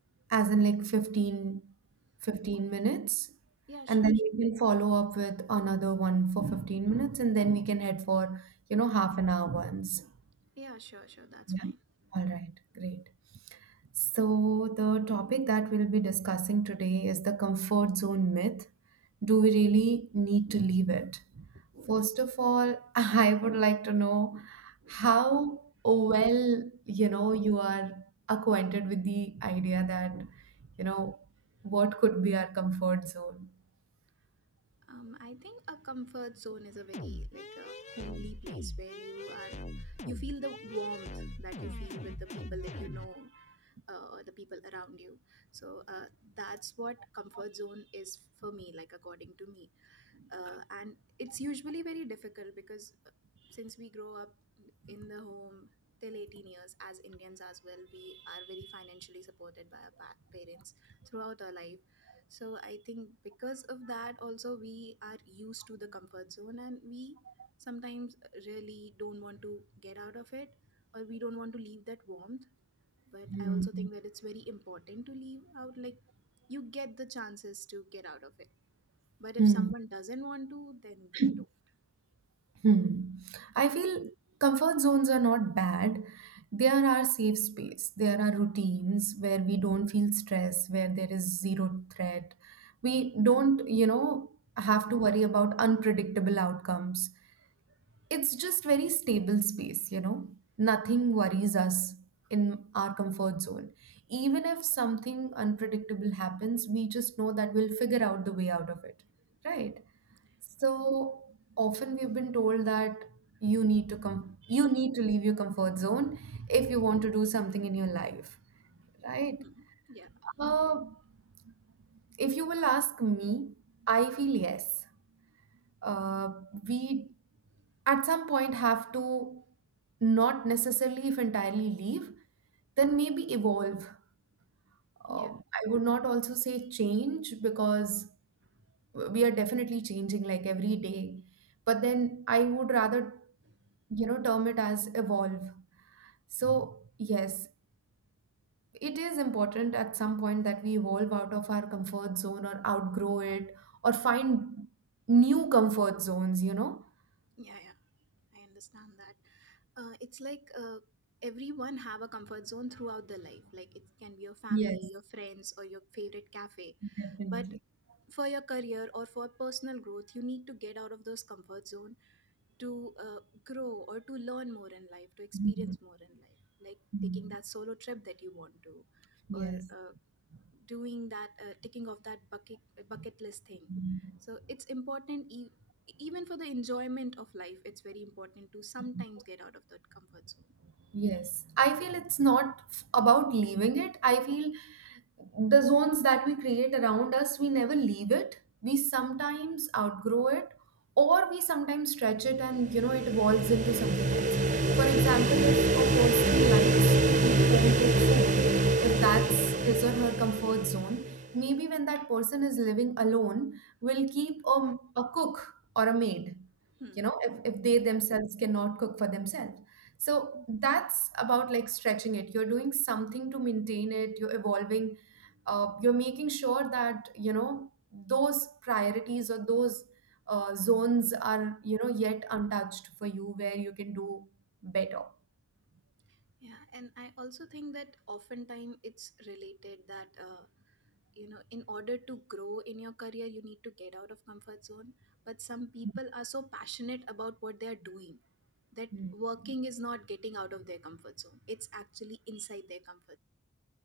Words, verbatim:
As in like fifteen, fifteen minutes. Yeah, And sure, then sure. we can follow up with another one for fifteen minutes and then we can head for, you know, half an hour ones. Yeah, sure, sure. That's Yeah. fine. All right, great. So, the topic that we'll be discussing today is the comfort zone myth. Do we really need to leave it? First of all, I would like to know how well, you know, you are acquainted with the idea that, you know, what could be our comfort zone. Um, I think a comfort zone is a very like a homely place where you are, you feel the warmth that you feel with the people that you know, uh, the people around you. So uh, that's what comfort zone is for me, like according to me. Uh, and it's usually very difficult because uh, since we grow up in the home till eighteen years as Indians as well, we are very financially supported by our pa- parents throughout our life. So I think because of that also we are used to the comfort zone and we sometimes really don't want to get out of it, or we don't want to leave that warmth. But I also Hmm. think that it's very important to leave out, like you get the chances to get out of it, but if Hmm. someone doesn't want to, then they don't. Hmm. I feel comfort zones are not bad. They are our safe space. There are routines where we don't feel stress, where there is zero threat. We don't, you know, have to worry about unpredictable outcomes. It's just very stable space, you know. Nothing worries us in our comfort zone. Even if something unpredictable happens, we just know that we'll figure out the way out of it, right? So often we've been told that you need to come you need to leave your comfort zone if you want to do something in your life, right? Yeah. Uh, if you will ask me, I feel yes. Uh, we at some point have to not necessarily if entirely leave, then maybe evolve. Yeah. Um, I would not also say change because we are definitely changing like every day. But then I would rather, you know, term it as evolve. So, yes, it is important at some point that we evolve out of our comfort zone or outgrow it or find new comfort zones, you know? Yeah, yeah, I understand that. Uh, it's like uh, everyone have a comfort zone throughout their life. Like it can be your family, Yes, your friends, or your favorite cafe. But definitely. for your career or for personal growth, you need to get out of those comfort zone to uh, grow or to learn more in life, to Mhm. experience more in life. Like taking Mhm. that solo trip that you want to, or Yes. uh, doing that, uh, ticking off that bucket bucket list thing. So it's important, e- even for the enjoyment of life, it's very important to sometimes get out of that comfort zone. Yes, I feel it's not f- about leaving it. I feel the zones that we create around us, we never leave it. We sometimes outgrow it, or we sometimes stretch it and you know it evolves into something else. For example, if a person likes to eat home cooked food, if that's his or her comfort zone, maybe when that person is living alone, will keep a, a cook or a maid, you know, if, if they themselves cannot cook for themselves. So that's about like stretching it. You're doing something to maintain it, you're evolving, uh, you're making sure that, you know, those priorities or those uh, zones are, you know, yet untouched for you where you can do better. Yeah, and I also think that oftentimes it's related that uh, you know, in order to grow in your career, you need to get out of comfort zone. But some people are so passionate about what they are doing that Hmm. working is not getting out of their comfort zone. It's actually inside their comfort.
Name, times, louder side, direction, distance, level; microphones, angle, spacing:
voice 1, 0.3-1.6 2.2-3.3 3.9-10.1 11.5-11.7 12.1-13.0 13.5-18.7 19.2-21.2 21.8-30.5 30.8-31.2 31.6-33.5 73.3-73.9 79.4-79.7 81.1-81.4 82.6-84.1 84.4-94.3 94.6-97.1 98.1-102.0 102.3-108.9 109.4-109.8 110.6-113.1 113.4-118.4 119.0-119.4 120.2-121.0 122.2-123.5 123.9-124.8 125.8-127.1 127.9-129.4 130.0-132.2 132.8-134.0 135.0-138.1 138.9-141.2 141.7-143.2 143.9-145.6 146.0-147.5 148.8-154.7 155.1-156.8 164.5-164.8 167.0-167.5 175.3-175.8 176.9-177.3 179.3-179.7 183.7-184.1 189.0-189.1 190.9-200.5 201.0-216.5 217.0-229.8 230.3-234.3 234.6-235.1 248.9-249.1, right 6 dB, 85° right, 0.5 m, -29 dB
voice 2, 3.7-4.1 10.6-11.8 34.9-52.9 53.4-55.7 56.0-67.2 67.7-70.5 70.9-72.5 73.1-76.0 76.5-78.5 79.2-81.2 83.5-83.7 114.4-114.6 118.7-119.1 119.4-120.1 135.1-135.3 143.9-144.0 157.4-157.8 158.3-160.8 161.2-167.6 168.1-172.0 172.6-176.3 176.6-178.8 179.3-180.0 180.5-183.7 184.3-185.5 186.0-190.2 216.8-217.0 217.8-218.0 220.3-220.5 236.4-240.5 241.2-244.9 245.3-248.2 248.7-253.0, right 2 dB, 60° right, 5.6 m, -43 dB
sound 1, 36.9-43.1, left 1 dB, 35° left, 2.2 m, -42 dB
sound 2, 202.4-211.2, right 2 dB, 40° right, 1.2 m, -25 dB
head